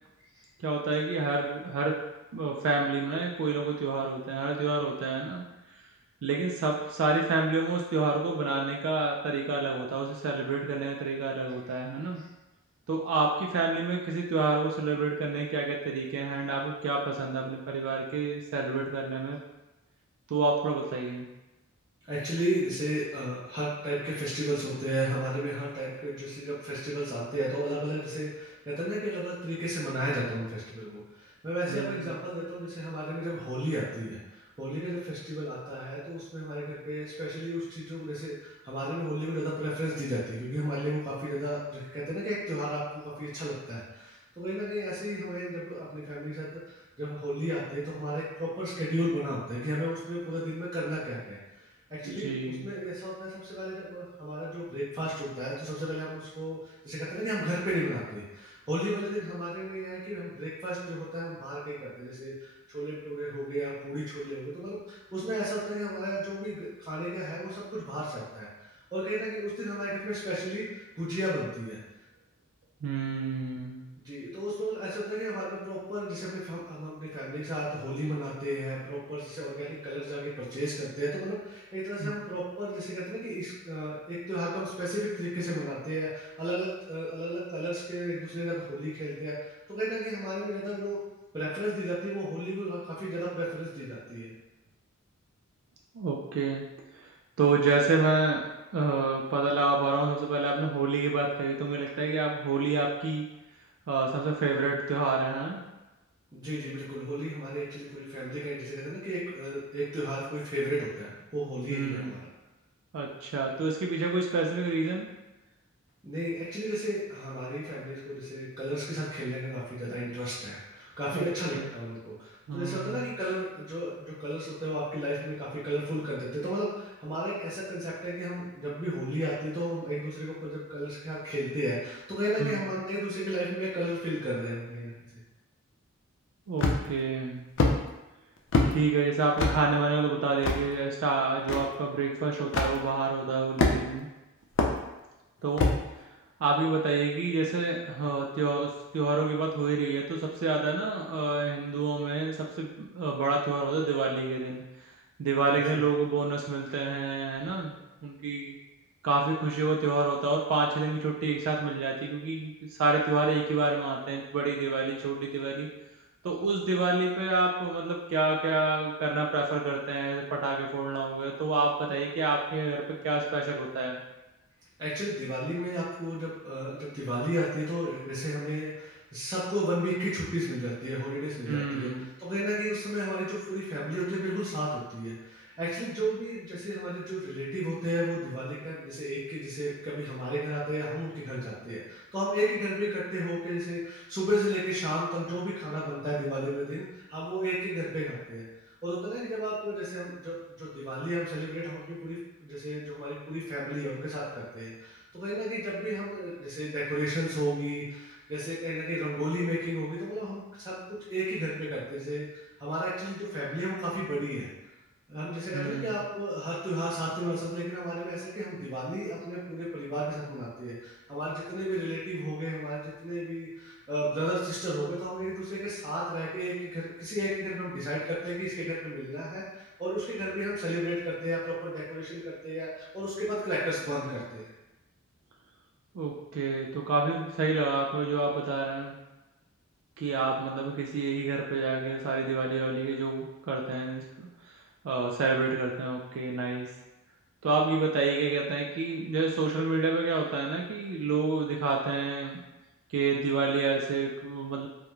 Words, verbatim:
क्या होता है कि हर हर फैमिली में कोई ना कोई त्यौहार होता है, हर त्यौहार होता है ना। लेकिन सब सारी फैमिलियों में उस त्यौहार को बनाने का तरीका अलग होता है, उसे सेलिब्रेट करने का तरीका अलग होता है है ना। तो आपकी फैमिली में किसी त्यौहार को सेलिब्रेट करने के क्या क्या तरीके हैं एंड आपको क्या पसंद है अपने परिवार के सेलिब्रेट करने में, तो आप थोड़ा बताइए। एक्चुअली जैसे अ, हर टाइप के फेस्टिवल्स होते हैं हमारे में, हर टाइप के जैसे जब फेस्टिवल्स आते हैं तो अलग अलग जैसे कहते हैं ना कि अलग अलग तरीके से मनाया जाता है उन फेस्टिवल को। मैं वैसे आपको हम्म। एग्जांपल देता हूँ, जैसे हमारे में जब होली आती है, होली का जब फेस्टिवल आता है तो उसमें हमारे घर पे स्पेशली उस चीज़ों को जैसे हमारे में होली को ज़्यादा प्रेफरेंस दी जाती है, क्योंकि हमारे लिए वो काफ़ी ज़्यादा जो कहते हैं ना कि एक त्यौहार आपको काफ़ी अच्छा लगता है। तो कहीं ना कहीं ऐसे ही हमें जब अपनी फैमिली के साथ जब होली आती है तो हमारा एक प्रॉपर शेड्यूल बना होता है कि हमें उसमें पूरे दिन में करना क्या क्या है। एक्चुअली जी। उसमें ऐसा होता है, सबसे पहले जब हमारा जो ब्रेकफास्ट होता है तो सबसे पहले हम उसको जैसे कहते हैं ना कि हम घर पे नहीं बनाते। होली वाले दिन हमारे में ये है कि हम ब्रेकफास्ट जो होता है हम बाहर कहीं करते हैं, जैसे छोले भटूरे हो गए या पूड़ी छोले हो गए, तो मतलब उसमें ऐसा होता है कि हमारा जो भी ग- खाने का है वो सब कुछ बाहर से आता है। और कहीं ना कहीं उस दिन हमारे घर में स्पेशली गुजिया बनती है। हम्म। जी, तो उसमें ऐसा होता है कि हमारे में प्रॉपर जैसे अपनी फैम हम अपनी फैमिली के साथ होली मनाते हैं, प्रॉपर जैसे ऑर्गेनिक कलर जाके परचेज़ करते हैं, तो मतलब एक तरह से हम प्रॉपर जैसे कहते हैं ना कि इस अ, एक त्योहार को हम स्पेसिफिक तरीके से मनाते हैं। अलग-अलग अ, अलग-अलग कलर्स के एक-दूसरे के साथ होली खेलते हैं। तो कहीं न कहीं हमारे में ज़्यादा जो प्रेफ़रेंस दी जाती है, वो होली को काफ़ी ज़्यादा प्रेफ़रेंस दी जाती है। ओके। तो जैसे मैं अ, पता लगा पा रहा हूँ, सबसे पहले आपने होली की बात कही तो मुझे लगता है कि आप होली आपकी अ, सबसे फेवरेट त्योहार है ना। जी, जी, बिल्कुल। होली हमारी एक्चुअली पूरी फैमिली का जिसे कहते हैं ना कि एक अ, एक त्योहार कोई फ़ेवरेट होता है, वो होली ही है हमारा। हम्म। अच्छा, तो इसके पीछे कोई स्पेसिफिक रीज़न? नहीं, एक्चुअली जैसे हमारी फैमिलीज़ को जैसे कलर्स के साथ खेलने का काफ़ी ज़्यादा इंटरेस्ट है, काफ़ी अच्छा ओके। लगता है उनको। तो जैसे होता है ना कि हम्म। कलर जो जो कलर्स होते हैं वो आपकी लाइफ़ में काफ़ी कलरफुल कर देते हैं। तो मतलब हमारा एक ऐसा कांसेप्ट है कि हम जब भी होली आती है तो हम एक-दूसरे के ऊपर जब कलर्स के साथ खेलते हैं, तो कहीं न कहीं हम हम्म। अपने एक-दूसरे की लाइफ़ में कलर फ़िल कर रहे हैं कहीं न कहीं से। ओके। ठीक है, जैसे आपने खाने वाने को बता दिया कि स्टा जो आपका ब्रेकफास्ट होता है वो बाहर होता है होली के दिन। तो आप ये बताइए कि जैसे हाँ, त्योहार त्योहारों की बात हो ही रही है तो सबसे ज़्यादा ना अ, हिंदुओं में सबसे अ, बड़ा त्योहार होता है दिवाली के दिन। दिवाली के दिन जी। लोगों को बोनस मिलते हैं है ना। उनकी काफ़ी खुशियों का त्योहार होता है और पाँच छः दिन की छुट्टी एक साथ मिल जाती है क्योंकि सारे त्योहार एक ही बार में आते हैं, बड़ी दिवाली छोटी दिवाली। तो उस दिवाली पे आप मतलब क्या क्या करना प्रेफर करते हैं, जैसे पटाखे फोड़ना हो गया, तो आप बताइए कि आपके घर पे क्या स्पेशल होता है। एक्चुअली दिवाली में आपको जब अ, जब दिवाली आती है तो वैसे हमें सबको वन वीक की छुट्टीज़ मिल जाती है, हॉलिडेज़ मिल जाती है। हम्म। तो कहीं न कहीं उस समय हमारी जो पूरी फैमिली होती है बिल्कुल साथ होती है। एक्चुअली जो भी जैसे हमारे जो रिलेटिव होते हैं वो दिवाली के टाइम जैसे एक के जैसे कभी हमारे घर आते हैं या हम उनके घर जाते हैं। तो हम एक ही घर पे इकट्ठे होके जैसे सुबह से लेके शाम तक जो भी खाना बनता है दिवाली वाले दिन, हम वो एक ही घर पे खाते हैं। और होता है ना कि जब आप जैसे हम जब जो दिवाली हम सेलिब्रेट हम अपनी पूरी जैसे जो हमारी पूरी फैमिली है उनके साथ करते हैं। तो कहीं न कहीं जब भी हम अ, जैसे डेकोरेशंस होगी, जैसे कहीं न कहीं रंगोली मेकिंग होगी, तो मतलब हम सब कुछ एक ही घर पे करते हैं। जैसे हमारा एक्चुअली जो फैमिली है वो काफ़ी बड़ी है। हम जैसे कहते हैं ना कि हम्म। आप हर त्योहार साथ में मना सकते हैं, लेकिन हमारे में ऐसा है कि हम दिवाली अपने पूरे परिवार के साथ मनाते हैं। हमारे जितने भी रिलेटिव हो गए, हमारे जितने भी अ, ब्रदर सिस्टर हो गए, तो हम एक-दूसरे के साथ रह के एक ही घर किसी एक ही घर पे हम डिसाइड करते हैं कि इसके घर पे मिलना है और उसके घर पे हम सेलिब्रेट करते हैं, प्रॉपर डेकोरेशन करते हैं और उसके बाद क्रैकर्स बर्न करते हैं। ओके, तो काफ़ी सही लगा आपको जो आप बता रहे हैं कि आप मतलब किसी एक ही घर पे जाके सारी दिवाली वाली के जो करते हैं सेलिब्रेट करते हैं। Okay, nice. तो आप ये बताइए क्या कहते हैं कि जैसे सोशल मीडिया पे क्या होता है ना कि लोग दिखाते हैं कि दिवाली ऐसे मतलब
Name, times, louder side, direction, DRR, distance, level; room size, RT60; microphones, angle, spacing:
voice 1, 0.6-2.0 2.3-5.4 6.2-12.2 12.9-19.4 20.3-21.3 31.7-32.1 52.0-52.7 72.8-73.8 82.0-82.1 95.9-96.6 97.4-98.4 98.7-103.3 103.9-105.6 111.7-112.1 112.9-115.1 121.1-121.7 122.5-123.0 132.4-132.6 136.5-137.4 138.6-144.1 145.4-145.6 146.4-154.6 155.2-157.8 158.0-158.5 159.0-165.7 166.2-174.0 181.5-182.1 215.5-215.9 235.9-238.9 240.0-244.3 244.8-246.7 247.4-252.4 252.9-254.7, right 4 dB, 80° right, -1 dB, 0.3 m, -28 dB
voice 2, 22.1-51.4 51.9-68.5 68.9-71.8 74.0-91.0 91.3-94.3 106.3-112.3 116.0-135.0 155.7-155.8 174.8-198.4 198.8-210.8 211.1-214.5 215.1-234.5, equal, 20° right, -9 dB, 0.5 m, -34 dB
sound 1, 136.6-137.0 137.6-137.8 138.5-138.7 139.4-139.6 140.4-140.6 141.5-141.6 142.5-142.7 143.6-144.0 144.6-144.7 145.6-145.8, left 3 dB, 65° left, 0.4 m, -23 dB
2.3 x 2.1 x 3.0 m, 1.0 s
head